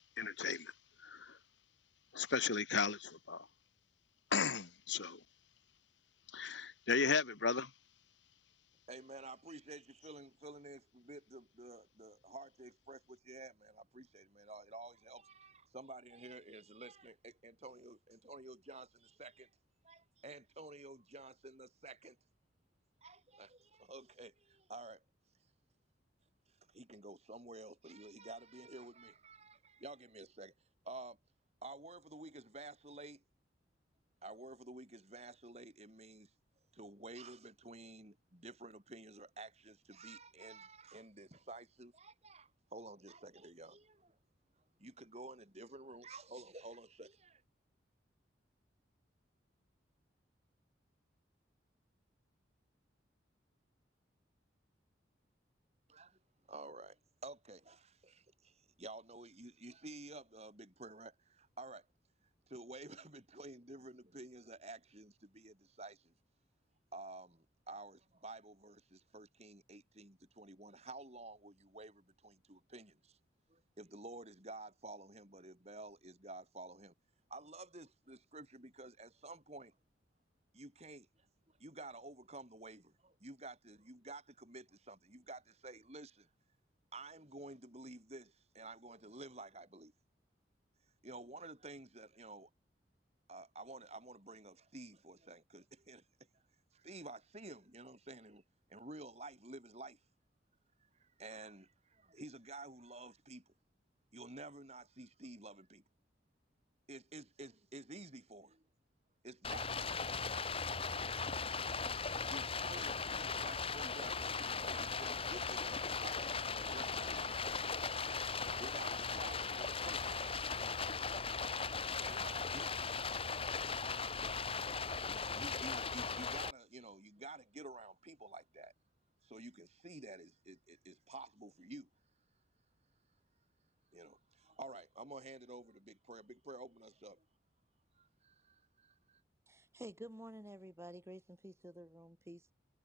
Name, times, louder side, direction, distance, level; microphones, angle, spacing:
voice 1, 0.2-0.7 1.0-1.4 2.1-3.5 4.3-5.2 6.3-7.7, left 5 dB, 80° left, 1.4 m, -35 dB
voice 2, 8.9-19.5 19.8-22.2 23.0-25.0 26.7-30.5 30.8-31.2 31.6-33.2 34.2-36.3 36.7-44.2 44.8-47.4 55.9-56.2 56.5-61.9 62.5-66.1 66.9-73.2 73.5-76.9 77.3-79.7 80.5-81.3 81.6-86.3 86.9-89.9 91.0-92.5 93.3-96.0 96.3-96.4 96.7-98.4 98.7-100.0 100.8-103.4 104.1-105.8 106.9-108.6 109.2-110.0 112.0-116.2 116.6-117.4 118.6-120.4 122.0-122.9 125.3-128.7 129.2-131.9 133.9-137.2 138.0-139.2, right 2 dB, 35° right, 7.7 m, -52 dB
Stream, 109.4-126.5, left 5 dB, 30° left, 3.7 m, -38 dB
voice 3, 139.5-142.5, equal, 15° right, 3.3 m, -51 dB
head